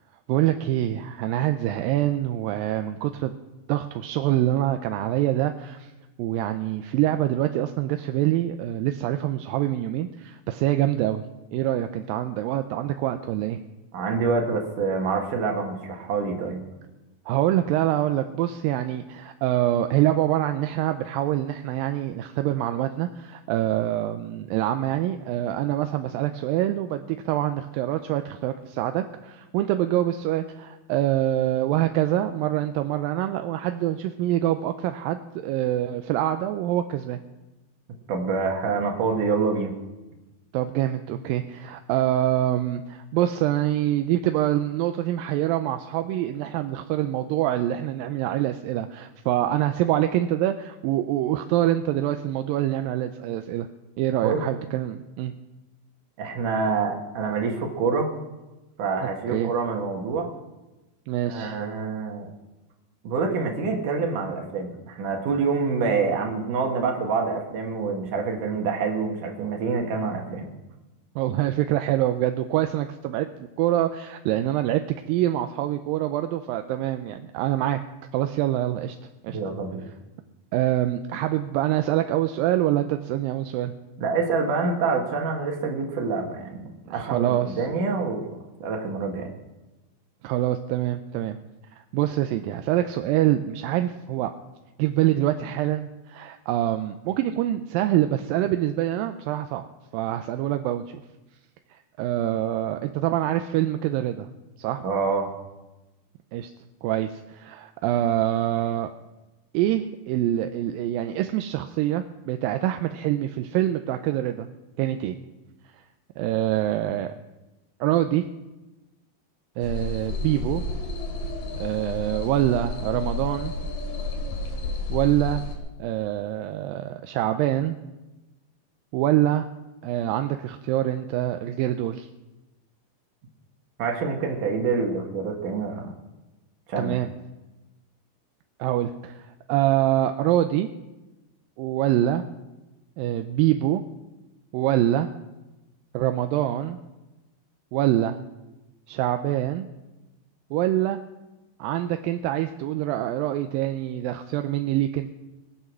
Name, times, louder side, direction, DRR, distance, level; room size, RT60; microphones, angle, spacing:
voice 1, 0.3-3.3 3.7-5.9 6.2-11.2 11.5-13.6 17.3-37.2 40.5-53.7 54.0-55.3 59.0-59.5 61.1-61.6 71.2-73.3 73.6-74.8 75.1-77.8 78.1-79.0 79.2-79.4 80.5-83.7 86.9-87.6 90.2-91.4 91.9-94.3 94.8-99.7 99.9-101.0 101.7-104.3 104.6-104.8 106.3-106.5 106.8-108.9 109.5-114.5 114.8-115.2 116.2-117.1 117.8-118.3 119.6-120.6 121.6-123.5 124.9-125.4 125.8-127.8 128.9-129.5 129.8-132.1 136.8-137.1 138.6-139.2 139.5-140.7 141.6-142.2 143.0-143.8 144.5-145.1 145.9-146.8 147.7-148.2 148.9-149.7 150.5-151.0 151.6-155.1, right 13 dB, 80° right, 7 dB, 2.2 m, -25 dB
voice 2, 13.9-16.7 38.1-39.7 54.2-54.4 56.2-58.1 58.8-60.3 61.3-62.3 63.0-70.5 79.3-79.8 84.0-88.3 88.6-89.3 104.8-105.3 133.8-135.9 136.7-136.9, right 4 dB, 60° right, 2 dB, 3.2 m, -26 dB
sound 1, 119.6-125.6, left 2 dB, 90° left, 4.4 m, -31 dB
21.0 x 8.2 x 6.2 m, 1.1 s
omnidirectional pair, 4.3 m